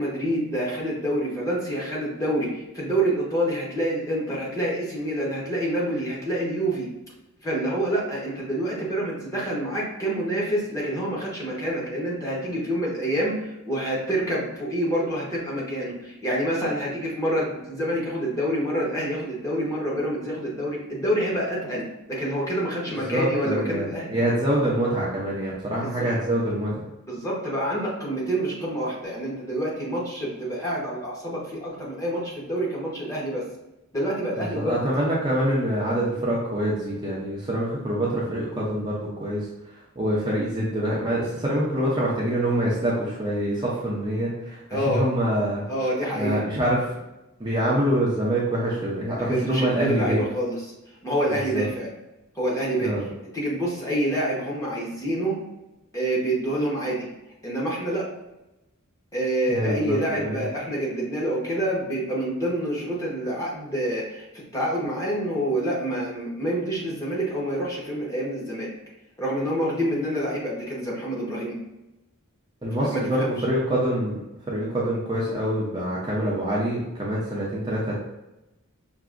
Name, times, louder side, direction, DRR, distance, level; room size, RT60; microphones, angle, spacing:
voice 1, 0.0-6.9 7.4-21.8 22.1-24.2 25.7-26.1 27.1-33.4 33.9-34.9 44.7-45.0 45.7-46.4 49.2-50.6 51.0-51.9 52.4-52.9 53.3-55.3 55.9-57.1 57.4-58.0 59.1-68.7 69.2-71.6 72.8-73.3, right 1 dB, 15° left, -6 dB, 1.1 m, -27 dB
voice 2, 22.9-26.7 34.4-39.5 40.0-45.6 46.2-46.8 47.4-50.2 51.3-51.6 52.8-53.1 59.5-60.5 72.6-74.2 74.5-77.9, right 1 dB, 20° right, -6 dB, 0.7 m, -25 dB
5.8 x 2.7 x 2.5 m, 0.96 s
head